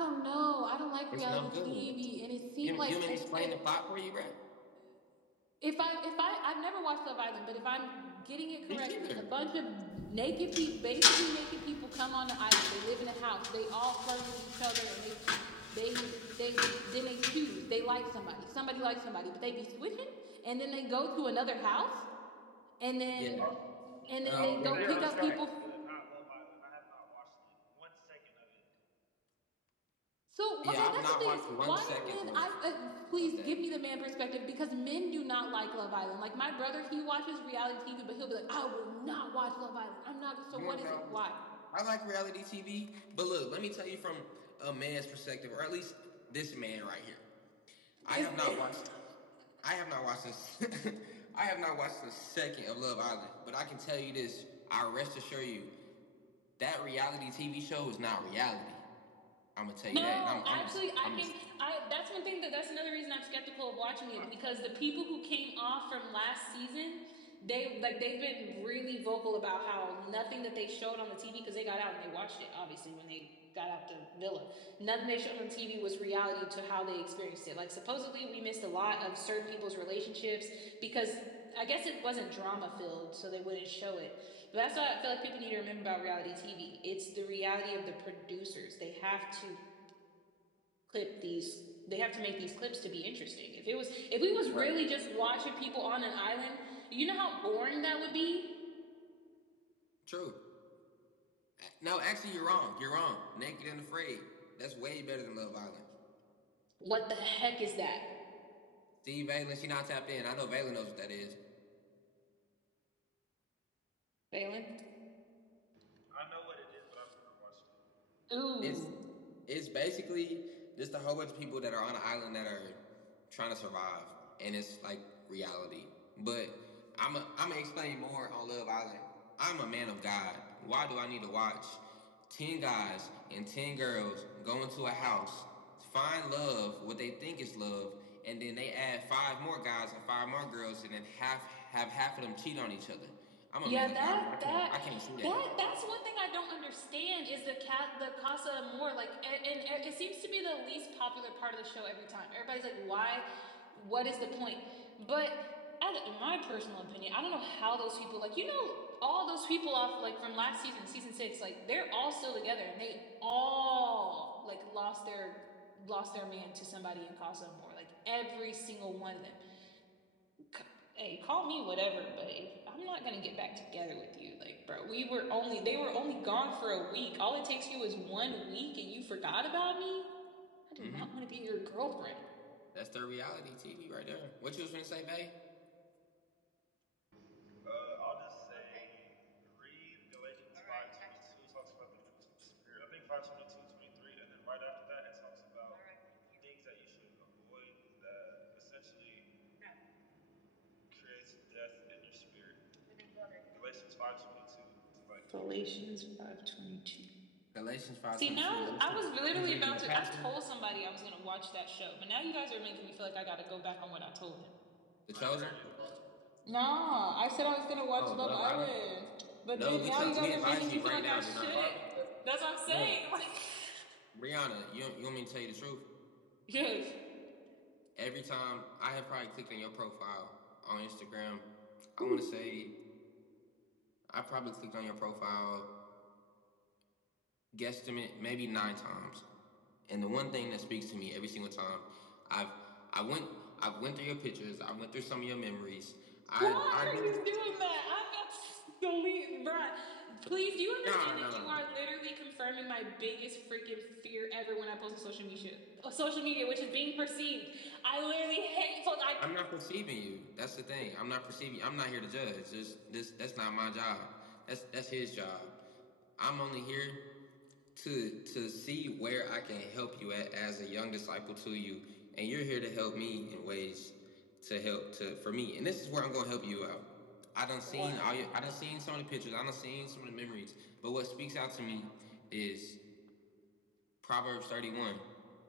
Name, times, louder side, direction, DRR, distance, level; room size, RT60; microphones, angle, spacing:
voice 1, 0.0-3.5 5.6-22.0 22.8-23.4 24.1-25.5 30.3-41.3 48.0-48.8 59.9-73.3 73.5-81.2 81.5-89.6 90.9-91.6 91.9-98.5 106.8-108.0 114.3-114.7 118.3-119.0 143.6-155.5 155.8-158.8 159.0-165.4 165.8-169.8 170.5-170.6 170.9-180.1 180.7-182.2 205.3-207.0 208.2-214.5 216.4-219.1 219.4-221.8 222.2-223.9 226.5-226.9 232.0-232.2 246.4-259.2 277.7-278.2, right 3 dB, 25° right, 6 dB, 0.6 m, -38 dB
voice 2, 1.1-1.9 2.6-4.3 8.7-9.3 23.2-23.5 24.2-25.4 30.6-32.4 33.2-33.6 40.5-41.2 41.7-45.9 46.3-47.2 47.7-48.8 49.6-54.4 54.7-55.7 56.6-58.8 59.6-60.7 61.0-61.3 94.5-94.7 100.1-100.4 101.6-104.2 104.6-105.9 109.0-111.3 118.6-118.8 119.5-122.8 123.3-124.1 124.4-125.0 125.3-125.9 126.2-126.7 127.0-129.0 129.4-132.0 132.3-135.4 135.8-143.1 143.5-145.4 180.8-181.1 182.7-185.3 207.5-209.0 209.3-210.2 215.1-215.5 218.0-218.7 219.6-221.6 222.7-223.0 224.1-225.8 228.0-230.3 230.6-231.4 232.0-232.7 234.1-235.7 237.5-239.2 239.9-242.5 242.9-243.3 243.6-247.1 250.8-251.6 259.2-265.5 266.2-267.0 267.8-273.9 274.4-276.8 277.3-282.8 284.0-285.0, left 5 dB, 45° left, 10 dB, 0.4 m, -40 dB
sound 1, 9.9-18.2, left 7 dB, 90° left, 0.6 m, -36 dB
voice 3, 23.1-23.6 24.0-25.3 25.6-27.4 27.7-28.6 64.1-64.5 115.7-118.3 134.8-135.1 135.7-136.0 145.3-145.8 187.1-205.5 206.3-206.5 215.1-216.0 218.6-218.9 220.4-220.5 221.0-221.1 221.4-222.0, right 4 dB, 75° right, 6 dB, 0.8 m, -48 dB
17.0 x 8.3 x 3.6 m, 2.4 s
head